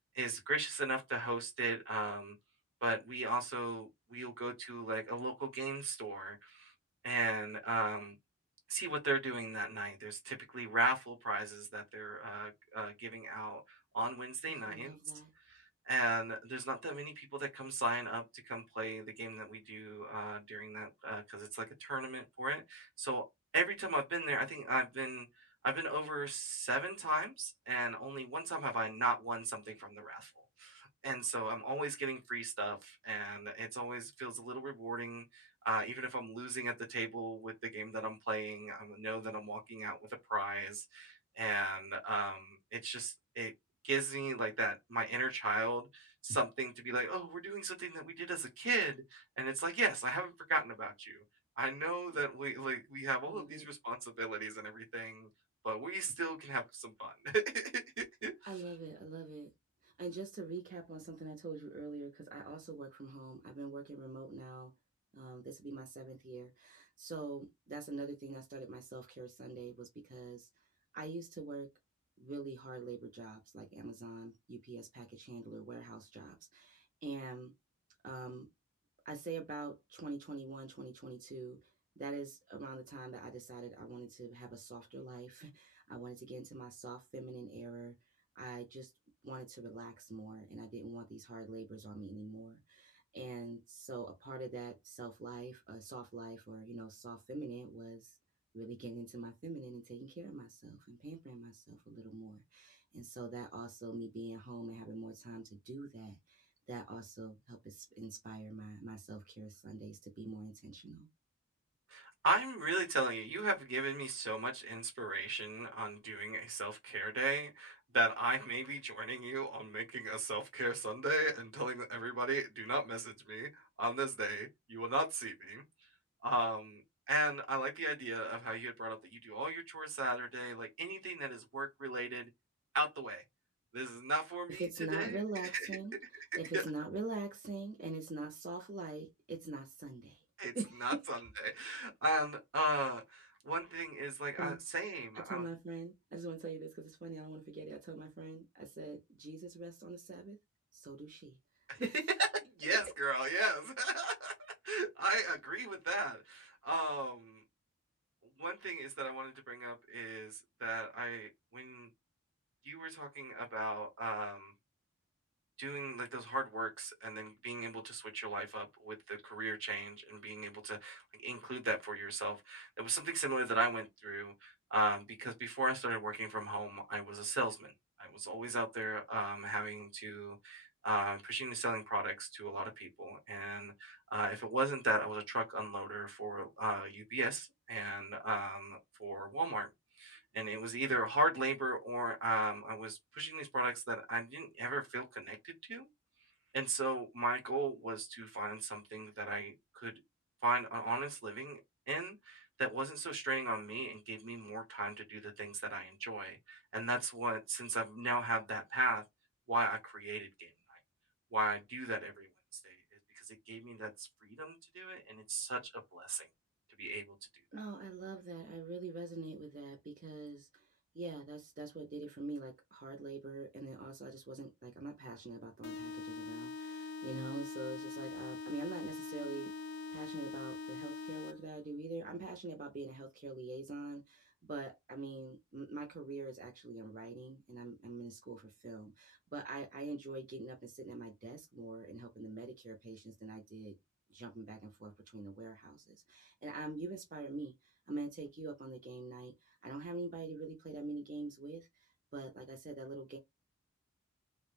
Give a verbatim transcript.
is gracious enough to host it. Um, but we also we'll go to like a local game store and um, see what they're doing that night. There's typically raffle prizes that they're uh, uh, giving out on Wednesday nights, Mhm. and there's not that many people that come sign up to come play the game that we do uh, during that because it's like a tournament for it. So every time I've been there, I think I've been I've been over seven times, and only one time have I not won something from the raffle. And so I'm always getting free stuff, and it's always feels a little rewarding. Uh, even if I'm losing at the table with the game that I'm playing, I know that I'm walking out with a prize, and um, it's just it gives me like that my inner child something to be like, oh, we're doing something that we did as a kid, and it's like, yes, I haven't forgotten about you. I know that we like we have all of these Mhm. responsibilities and everything, but we still can have some fun. I love it. I love it. And just to recap on something I told you earlier, because I also work from home. I've been working remote now. Um, this will be my seventh year. So that's another thing that started my self care Sunday was because I used to work really hard labor jobs like Amazon, U P S package handler, warehouse jobs. And um, I say about twenty twenty-one, twenty twenty-two. That is around the time that I decided I wanted to have a softer life. I wanted to get into my soft feminine era. I just wanted to relax more and I didn't want these hard labors on me anymore. And so a part of that self life, uh, soft life, or, you know, soft feminine was really getting into my feminine and taking care of myself and pampering myself a little more. And so that also, me being home and having more time to do that, that also help ins- inspire my my self-care Sundays to be more intentional. I'm really telling you, you have given me so much inspiration on doing a self-care day that I may be joining you on making a self-care Sunday and telling everybody, do not message me on this day. You will not see me. Um, and I like the idea of how you had brought up that you do all your chores Saturday, like anything that is work related, out the way. This is not for If me it's not today. relaxing, if it's not relaxing and it's not soft light, it's not Sunday. It's not Sunday. And uh one thing is like uh, Um, same. I told Uh, my friend, I just want to tell you this because it's funny. I don't want to forget it. I told my friend, I said, Jesus rests on the Sabbath, so do she. yes, girl, yes. I agree with that. Um one thing is that I wanted to bring up is that I when you were talking about um doing like those hard works and then being able to switch your life up with the career change and being able to like include that for yourself. It was something similar that I went through um, because before I started working from home, I was a salesman. I was always out there um, having to uh, pushing and selling products to a lot of people. And uh, if it wasn't that, I was a truck unloader for uh, U P S and um, for Walmart, and it was either hard labor or um, I was pushing these products that I didn't ever feel connected to. And so my goal was to find something that I could find an honest living in that wasn't so straining on me and gave me more time to do the things that I enjoy. And that's what, since I've now have that path, why I created game night, why I do that every Wednesday is because it gave me that freedom to do it. And it's such a blessing to be able to do that. No, I love that. I really resonate with that because yeah, that's that's what did it for me, like hard labor, and then also I just wasn't like I'm not passionate about throwing packages around, you know. So it's just like uh, I mean I'm not necessarily passionate about the healthcare work that I do either. I'm passionate about being a healthcare liaison, but I mean m- my career is actually in writing, and I'm I'm in school for film. But I I enjoy getting up and sitting at my desk more and helping the Medicare patients than I did jumping back and forth between the warehouses. And um, you inspire me. I'm gonna take you up on the game night. I don't have anybody to really play that many games with, but like I said, that little game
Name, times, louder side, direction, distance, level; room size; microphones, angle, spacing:
voice 1, 0.1-2.3 2.8-6.7 7.0-8.1 8.7-15.0 15.5-23.2 23.5-25.3 25.6-30.3 30.6-40.0 40.3-43.5 43.8-51.2 51.6-55.3 55.6-58.3 111.9-123.5 123.8-125.6 126.2-126.8 127.1-132.3 132.7-133.2 133.7-134.6 134.9-135.7 136.5-136.6 140.4-140.5 140.8-141.2 141.4-145.4 151.7-151.8 152.4-157.4 158.4-161.9 162.6-164.5 165.6-177.7 178.0-189.7 190.0-195.9 196.5-199.9 200.4-201.6 201.9-209.0 209.5-210.8 211.3-212.3 212.6-212.8 213.3-215.6 215.9-216.3 216.8-217.1, right 2 dB, 80° right, 0.9 m, -37 dB
voice 2, 14.5-15.3 53.3-53.7 58.4-59.5 59.8-64.7 65.1-70.5 70.9-71.7 72.2-77.5 78.0-78.5 79.1-87.9 88.4-88.9 89.2-98.1 98.5-111.1 134.5-135.9 136.4-140.2 140.5-141.0 144.4-144.6 145.1-150.4 150.7-151.4 151.8-152.1 217.5-220.7 220.9-229.5 229.9-243.7 244.1-253.2, right 3 dB, 40° right, 0.5 m, -45 dB
sound 1, 225.6-231.6, left 4 dB, 55° left, 0.3 m, -43 dB
2.3 x 2.0 x 3.2 m
head